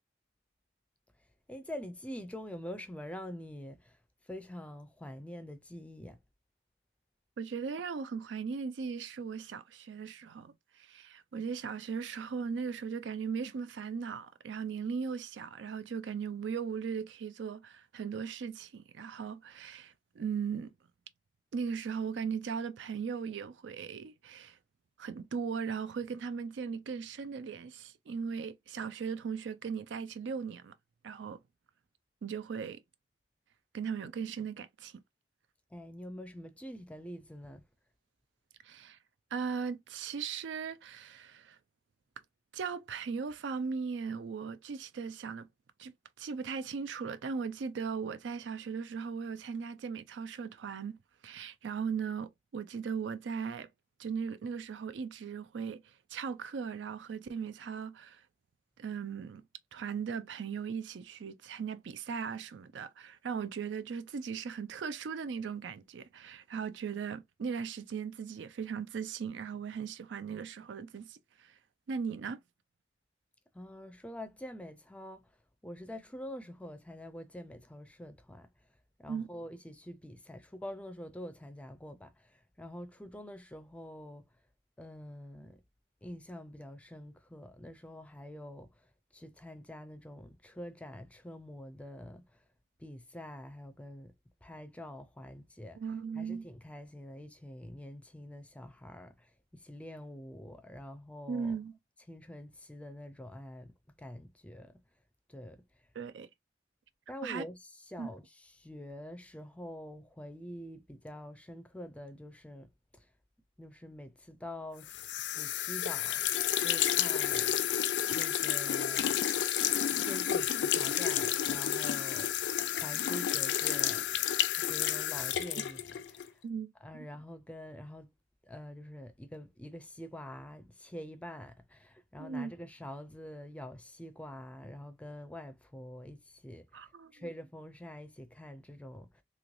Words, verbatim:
诶，在你记忆中有没有什么让你非常怀念的记忆呀？我觉得让我很怀念的记忆是我小学的时候。我觉得小学的时候，那个时候就感觉没什么烦恼，然后年龄又小，然后就感觉无忧无虑的可以做很多事情。然后，嗯，那个时候我感觉交的朋友也会很多，然后会跟他们建立更深的联系，因为小学的同学跟你在一起六年嘛，然后你就会跟他们有更深的感情。哎，你有没有什么具体的例子呢？呃，其实交朋友方面，我具体的想的就记不太清楚了。但我记得我在小学的时候，我有参加健美操社团。然后呢，我记得我在就那个那个时候一直会翘课，然后和健美操嗯团的朋友一起去参加比赛啊什么的，让我觉得就是自己是很特殊的那种感觉。然后觉得那段时间自己也非常自信，然后我也很喜欢那个时候的自己。那你呢？嗯，说到健美操，我是在初中的时候有参加过健美操社团，然嗯后一起去比赛。初高中的时候都有参加过吧。然后初中的时候，嗯，印象比较深刻。那时候还有去参加那种车展、车模的比赛，还有跟拍照环节，还是嗯挺开心的。一群年轻的小孩儿一起练舞，然后嗯，青春期的那种哎感觉，对。对，但我我还小嗯学时候回忆比较深刻的就是，就是每次到暑期档就会看那个《仙剑奇侠传》，然后《还珠格格》，就是那种老电影，嗯啊，然后跟然后呃，就是一个一个西瓜切一半，然后拿这嗯，个勺子舀西瓜，然后跟外婆一起吹着风扇一起看这种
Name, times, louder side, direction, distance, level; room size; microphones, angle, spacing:
voice 1, 1.5-4.0 4.3-6.2 35.7-37.6 73.5-75.3 75.6-78.5 79.0-84.2 84.8-85.6 86.0-88.7 89.1-92.2 92.8-94.1 94.4-95.8 96.2-101.6 102.1-103.7 104.0-104.7 105.3-105.6 107.1-113.1 113.6-117.6 118.1-119.2 120.0-122.3 122.8-124.0 124.7-125.8 126.1-126.4 126.8-128.1 128.5-136.8 137.1-139.2, equal, 5° left, 0.4 m, -46 dB
voice 2, 7.4-20.7 21.5-24.6 25.0-30.7 31.0-31.4 32.2-32.8 33.7-35.0 38.6-39.0 39.3-41.6 42.5-45.5 45.8-53.7 54.0-58.2 58.8-59.4 59.7-71.6 71.9-72.4 79.1-79.3 95.7-96.5 101.3-101.8 105.9-106.3 107.2-107.4 108.0-108.1 126.4-127.1 132.2-132.5 136.7-137.3, right 6 dB, 90° right, 0.4 m, -38 dB
sound 1, 114.9-126.3, left 10 dB, 80° left, 0.4 m, -31 dB
3.1 x 2.9 x 2.5 m
head